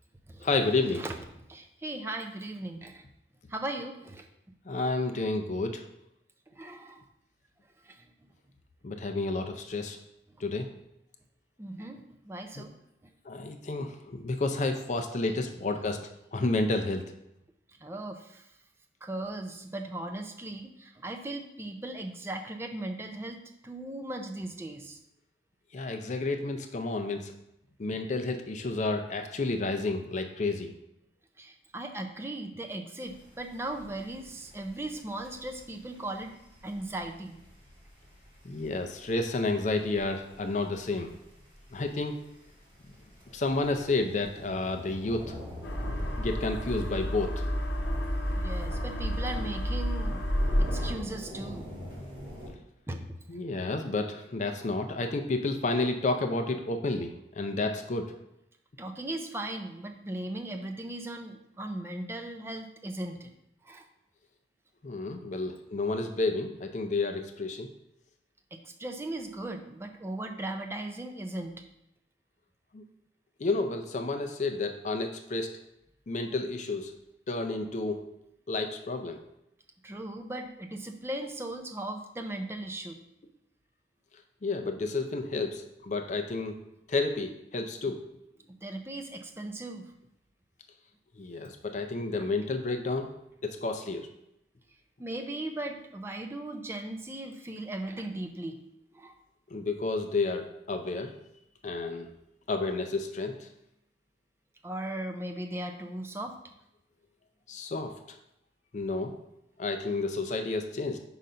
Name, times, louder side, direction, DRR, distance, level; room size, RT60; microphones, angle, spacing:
voice 1, 0.4-1.0 4.7-5.8 8.8-10.0 10.4-10.7 12.6-12.7 13.3-16.0 16.3-17.0 25.7-27.3 27.8-30.7 38.4-41.1 41.7-42.2 43.3-45.4 46.2-47.3 53.3-58.0 64.8-67.7 72.7-72.8 73.4-75.6 76.1-76.9 77.3-78.1 78.5-79.2 84.4-86.6 86.9-88.1 91.2-93.1 93.4-94.1 99.5-101.1 101.6-102.1 102.5-103.5 107.5-107.9 108.7-109.2 109.6-111.0, left 3 dB, 40° left, 6 dB, 0.5 m, -30 dB
voice 2, 1.5-3.0 3.5-4.3 5.1-5.2 6.6-7.0 7.8-8.1 11.6-12.7 17.8-18.5 19.0-23.4 23.6-25.0 31.4-36.3 36.6-37.4 48.3-50.2 50.6-51.7 52.9-53.2 58.8-63.3 63.6-63.9 65.3-65.5 68.5-71.6 79.8-83.0 88.6-89.9 92.2-92.3 95.0-98.6 98.9-99.1 104.6-106.4, right 1 dB, 15° right, 4 dB, 0.4 m, -38 dB
sound 1, 33.0-52.5, left 1 dB, 30° right, 1.8 m, -47 dB
sound 2, 45.6-50.9, equal, 75° left, 0.8 m, -30 dB
5.0 x 4.0 x 5.6 m, 0.83 s
head